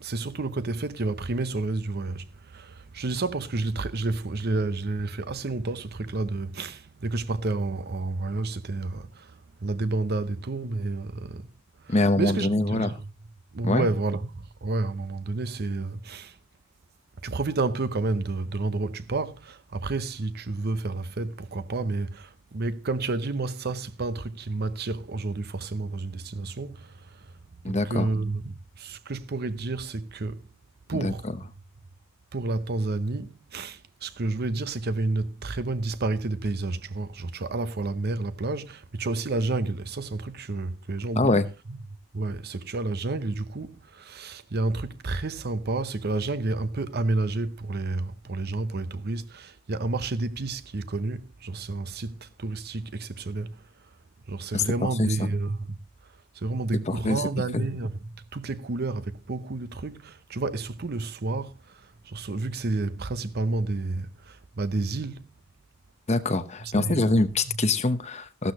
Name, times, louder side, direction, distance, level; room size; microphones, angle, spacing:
voice 1, 0.0-11.5 11.8-13.0 13.5-16.4 17.2-27.3 27.7-30.4 30.9-31.2 32.3-41.4 41.7-41.8 42.1-53.7 54.3-58.0 58.3-65.3 66.6-67.6, right 2 dB, 45° right, 0.7 m, -30 dB
voice 2, 11.9-12.9 13.6-13.9 27.6-28.1 30.9-31.1 41.2-41.5 54.5-55.2 56.9-57.3 57.5-57.6 66.1-68.5, left 2 dB, 30° left, 0.9 m, -24 dB
14.0 x 12.5 x 3.0 m
head